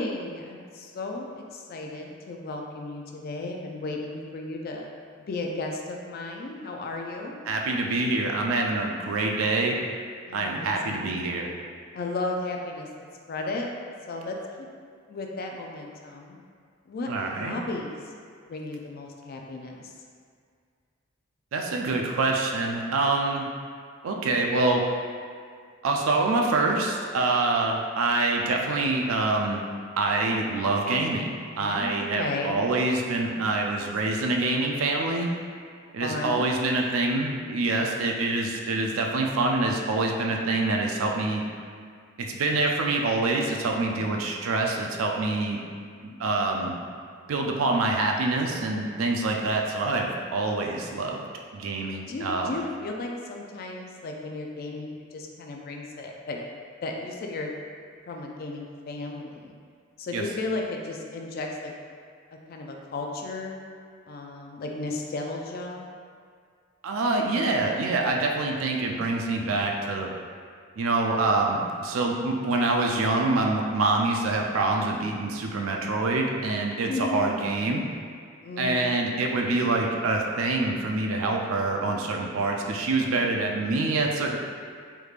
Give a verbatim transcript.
I'm so excited to welcome you today. I've been waiting for you to be a guest of mine. How are you? Happy to be here. I'm having a great day. I'm happy to be Awesome. here. I love happiness and spread it. So let's keep with that momentum. What All right. hobbies bring you the most happiness? That's a good question. Um, okay, well, I'll start with my first. Uh, I definitely, um, I love gaming. I have Okay. always been, I was raised in a gaming family. It has always been a thing. Yes, it, it is, it is definitely fun and it's always been a thing that has helped me. It's been there for me always. It's helped me deal with stress. It's helped me, um, build upon my happiness and things like that. So I've always loved gaming. Do you, do you Um, feel like sometimes, like when you're gaming, it just kind of brings that, that, that you said you're from a gaming family. So do you yes. feel like it just injects like a kind of a culture, um, like nostalgia? Uh, yeah, yeah. I definitely think it brings me back to, you know, um, so when I was young, my m- mom used to have problems with beating Super Metroid, and it's a hard game. Mm-hmm. And it would be like a thing for me to help her on certain parts because she was better than me at certain.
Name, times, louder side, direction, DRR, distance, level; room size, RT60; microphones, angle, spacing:
voice 1, 0.0-4.9 5.2-7.3 10.3-11.0 11.9-12.9 13.3-13.7 14.1-14.7 15.1-16.4 16.9-17.9 18.5-19.9 31.6-32.6 36.0-36.5 52.1-56.4 56.8-57.5 58.1-59.6 60.0-61.7 62.5-63.6 64.1-65.9 76.9-77.4 78.4-79.0, left 2 dB, 45° left, 1 dB, 0.3 m, -34 dB
voice 2, 7.4-9.8 10.3-11.5 17.1-17.6 21.5-23.5 24.0-24.8 25.8-29.6 30.0-35.3 35.9-41.4 42.2-45.6 46.0-46.8 47.3-51.2 51.5-52.5 60.1-60.2 66.8-70.1 70.8-77.8 78.6-84.4, right 2 dB, 85° right, 1 dB, 0.4 m, -26 dB
3.4 x 3.1 x 2.4 m, 2.1 s
head